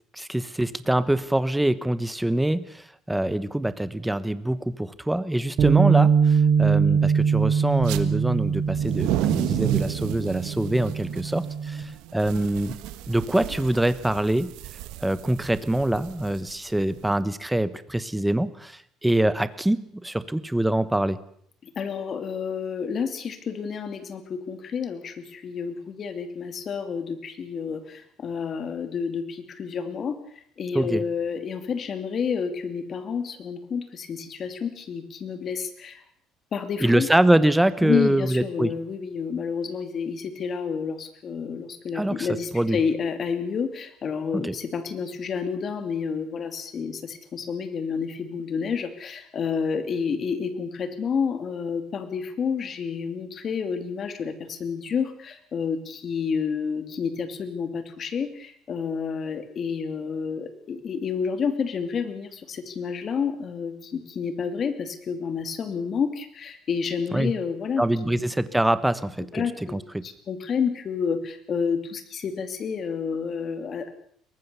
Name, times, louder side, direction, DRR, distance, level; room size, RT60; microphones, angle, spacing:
voice 1, 0.1-12.8 13.1-14.5 15.0-21.2 30.7-31.0 36.8-38.7 41.9-42.3 42.5-42.8 44.3-44.5 67.1-67.3 67.8-69.4 69.7-70.1, right 1 dB, 5° right, 15 dB, 1.1 m, -24 dB
Bass guitar, 5.6-11.8, right 6 dB, 40° right, 2.5 m, -22 dB
sound 1, 7.7-8.0 8.6-17.1, right 13 dB, 80° right, 1.7 m, -32 dB
voice 2, 21.6-30.2 30.6-36.0 36.5-37.1 37.8-68.2 69.3-69.8 70.0-73.9, left 6 dB, 35° left, 9 dB, 2.7 m, -29 dB
23.0 x 19.0 x 6.9 m, 0.63 s
cardioid pair, 155°, 0 cm